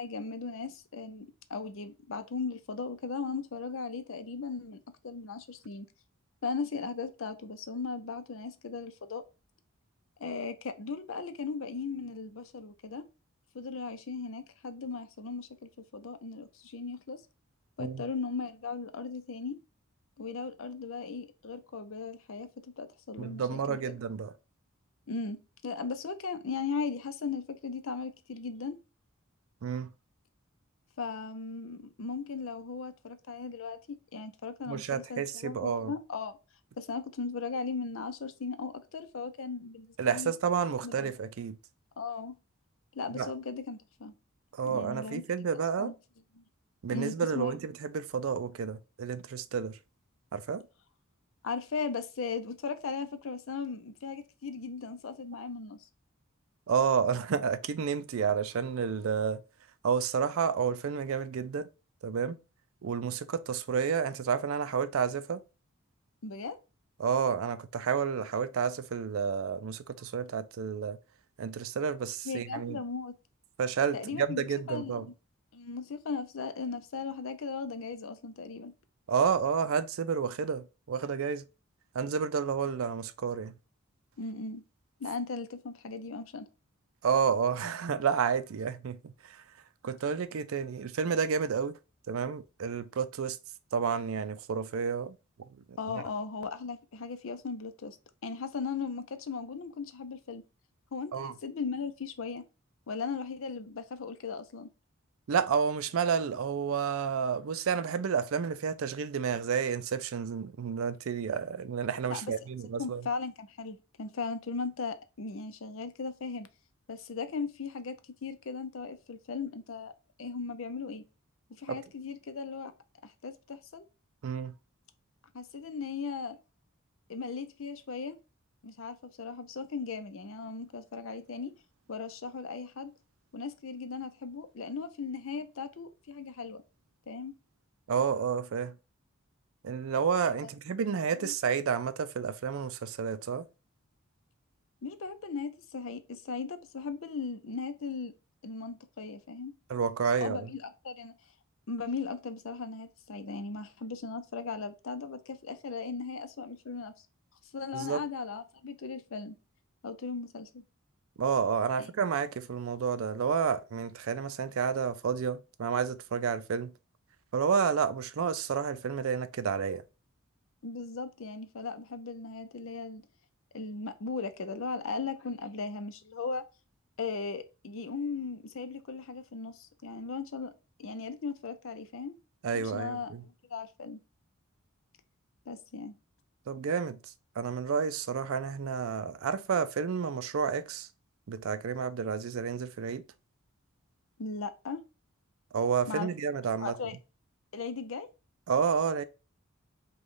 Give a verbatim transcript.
يجمدوا ناس او يبعتوهم للفضاء وكده، وانا متفرجة عليه تقريبا من اكتر من عشر سنين، فانا ناسي الاحداث بتاعته، بس هما بعتوا ناس كده للفضاء. آه، ك- دول بقى اللي كانوا باقيين من البشر وكده، فضلوا عايشين هناك لحد ما يحصل لهم مشاكل في الفضاء ان الاكسجين يخلص، فاضطروا ان هم يرجعوا للارض تاني، ويلاقوا الارض بقى ايه غير قابلة للحياة، فتبدأ تحصل لهم متدمرة مشاكل وكده. جدا بقى. امم لا بس هو كان يعني عادي، حاسة ان الفكرة دي اتعملت كتير جدا، مم. فممكن لو هو اتفرجت عليها دلوقتي، يعني اتفرجت على مش مسلسل هتحسي شبهه بقى. كده اه بس انا كنت متفرجة عليه من عشر سنين او اكتر، فهو كان بالنسبة لي الإحساس طبعا حاجة مختلف تحفة. أكيد. اه لا بس هو لا. بجد كان تحفة. اه يعني أنا لو في انت فيلم ليك اصلا بقى في امم بالنسبة اسمه لو أنت ايه؟ بتحبي الفضاء وكده، الانترستيلر، عارفاه؟ عارفاه، بس اتفرجت عليه على فكرة، بس انا في حاجات كتير جدا سقطت معايا من النص. اه أكيد نمتي علشان ال أو الصراحة أو الفيلم جامد جدا، تمام. والموسيقى التصويرية أنت تعرف إن أنا حاولت أعزفها. بجد؟ اه انا كنت حاول حاولت اعزف ال- الموسيقى التصويريه بتاعت الانترستيلر، بس هي جامدة يعني موت. فشلت. تقريبا جامده الموسيقى جدا طبعا. الموسيقى نفسها نفسها لوحدها كده واخدة جايزة اصلا تقريبا. اه اه هانز زيمر واخدها واخدة جايزة. هانز زيمر ده اللي هو الموسيقار يعني. امم لا انت اللي تفهم في الحاجات دي بقى، مش انا. اه اه لا عادي يعني. كنت اقول لك ايه تاني، الفيلم ده جامد قوي، تمام. البلوت تويست طبعا يعني خرافية. اه اه هو احلى حاجه فيه اصلا البلوت تويست، يعني حاسه ان انا لو ما كانتش موجوده ما كنتش حابه الفيلم. هو انت اه حسيت بالملل فيه شويه، ولا انا الوحيده اللي بخاف اقول كده اصلا؟ لا هو مش ملل، هو بصي انا بحب الافلام اللي فيها تشغيل دماغ زي انسبشن، ان انت ان احنا لا مش بس فاهمين انسبشن اصلا. فعلا كان حلو، كان فعلا طول ما انت يعني شغال كده فاهم، بس ده كان فيه حاجات كتير كده انت واقف في الفيلم انت ايه هما بيعملوا ايه، وفي حاجات طب. كتير كده اللي هو احداث بتحصل، مم. حسيت ان هي مليت فيها شوية. مش عارفة بصراحة، بس هو كان جامد، يعني أنا ممكن أتفرج عليه تاني وأرشحه لأي حد، وناس كتير جدا هتحبه لأن هو في النهاية بتاعته في حاجة حلوة، فاهم؟ اه اه فاهم. اللي هو انت بتحبي النهايات السعيدة عامة في الافلام والمسلسلات، صح؟ مش بحب النهايات السعي... السعيدة، بس بحب النهايات ال- المنطقية، فاهم؟ اه الواقعية. بميل أكتر يعني، بميل أكتر بصراحة النهايات السعيدة، يعني ما أحبش إن أنا أتفرج على بتاع ده وبعد كده في الآخر ألاقي النهاية أسوأ من الفيلم نفسه، خاصة لو أنا بالظبط. قاعدة على أعصابي طول الفيلم أو طول المسلسل. اه اه انا على فكرة معاكي في الموضوع ده، اللي هو من تخيلي مثلا انت قاعدة فاضية تمام عايزة تتفرجي على الفيلم، فاللي هو لا مش ناقص الصراحة الفيلم ده ينكد عليا. بالظبط، يعني فلا بحب النهايات اللي هي ال- المقبولة كده، اللي هو على الأقل أكون قبلاها، مش اللي هو آه يقوم سايب لي كل حاجة في النص، يعني اللي هو إن شاء الله يعني يا ريتني ما اتفرجت عليه، فاهم؟ مبحبش ايوه إن ايوه أنا فاهم. كده على الفيلم، بس يعني. طب جامد. انا من رأيي الصراحة ان احنا، عارفة فيلم مشروع اكس بتاع كريم عبد العزيز اللي هينزل في العيد؟ لأ هو فيلم جامد معرفوش، عامة. عارفة العيد الجاي؟ اه اه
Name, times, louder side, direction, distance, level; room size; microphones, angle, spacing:
voice 1, 0.0-5.9 6.4-9.2 10.2-13.1 13.5-17.2 17.8-19.6 20.2-23.8 25.1-28.8 31.0-36.4 36.8-40.3 40.8-41.1 42.0-42.3 42.9-44.1 44.6-45.2 45.8-45.9 46.4-46.5 46.9-47.5 51.4-55.8 66.2-66.6 72.2-73.2 73.9-75.0 75.5-78.7 84.2-84.6 85.0-86.5 95.8-98.0 98.2-100.4 100.9-102.4 102.9-104.7 112.1-112.3 112.8-116.5 116.9-119.9 120.2-121.0 121.5-122.7 123.0-123.8 125.3-126.4 127.1-128.2 128.6-131.6 131.9-132.9 133.3-136.6 137.1-137.3 141.2-141.3 144.8-148.1 148.4-149.5 150.2-150.6 150.8-151.2 151.7-156.9 157.5-159.4 159.8-160.6 161.8-161.9 170.6-173.0 173.5-176.4 177.0-180.5 180.8-182.2 182.5-184.0 185.5-186.0 194.2-194.8 195.9-196.1 196.6-197.0 197.5-198.1, left 4 dB, 70° left, 0.6 m, -37 dB
voice 2, 23.2-24.3 29.6-29.9 34.7-35.9 40.0-41.6 43.1-43.3 44.5-45.9 46.8-49.8 50.3-50.6 56.7-59.4 59.8-61.7 62.0-62.4 62.8-65.4 67.0-71.0 71.4-72.8 73.6-75.1 79.1-81.5 81.9-83.5 87.0-89.4 89.8-91.8 92.1-93.4 93.7-95.2 95.5-96.0 101.1-101.3 105.3-113.1 121.7-121.8 124.2-124.5 137.9-138.7 139.6-143.5 149.7-150.5 157.7-158.0 161.2-166.7 167.3-169.8 182.4-183.2 186.5-190.9 191.3-193.0 195.5-196.8 198.5-199.0, right 6 dB, 75° right, 0.4 m, -30 dB
5.1 x 2.3 x 3.7 m
head